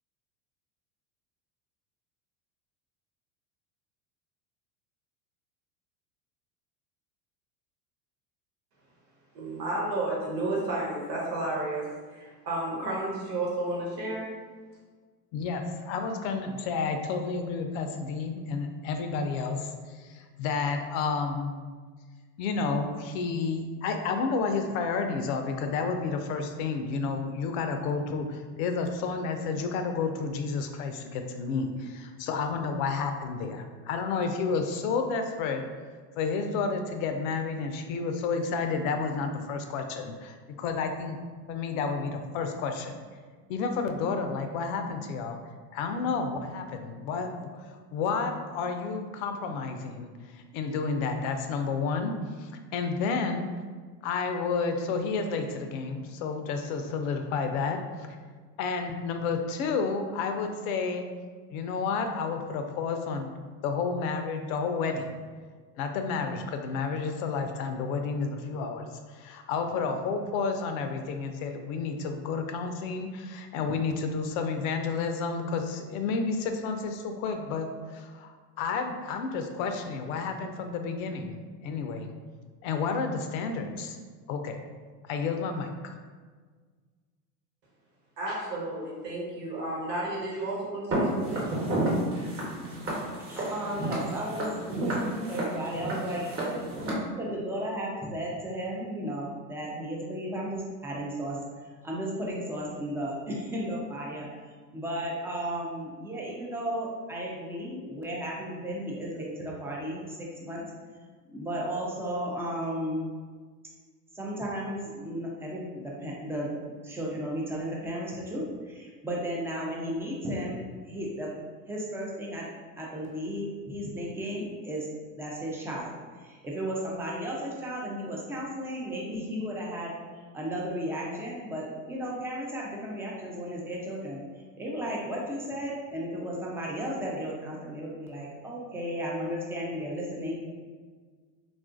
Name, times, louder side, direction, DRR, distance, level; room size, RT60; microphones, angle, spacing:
voice 1, 9.3-11.8 12.1-14.3 88.2-91.5, right 2 dB, 80° right, -5 dB, 1.3 m, -32 dB
voice 2, 15.3-21.6 22.4-35.6 36.2-41.2 41.5-43.0 43.5-45.4 45.7-53.5 54.0-58.2 58.6-61.1 61.5-63.3 63.6-65.2 65.8-82.1 82.6-84.0 84.3-84.6 85.1-85.9, left 4 dB, 60° left, 6 dB, 0.5 m, -31 dB
Walk footsteps, 90.9-96.9, right 1 dB, 25° right, 1.0 m, -31 dB
voice 3, 93.2-96.6 97.2-101.4 101.8-104.4 104.7-110.6 111.3-113.1 114.1-116.5 116.8-121.3 121.7-122.5 122.8-124.9 125.2-125.9 126.2-129.9 130.3-134.2 134.6-140.5, equal, 5° right, -3 dB, 0.3 m, -34 dB
3.7 x 2.4 x 2.4 m, 1.5 s
hypercardioid pair, 90°, 48 cm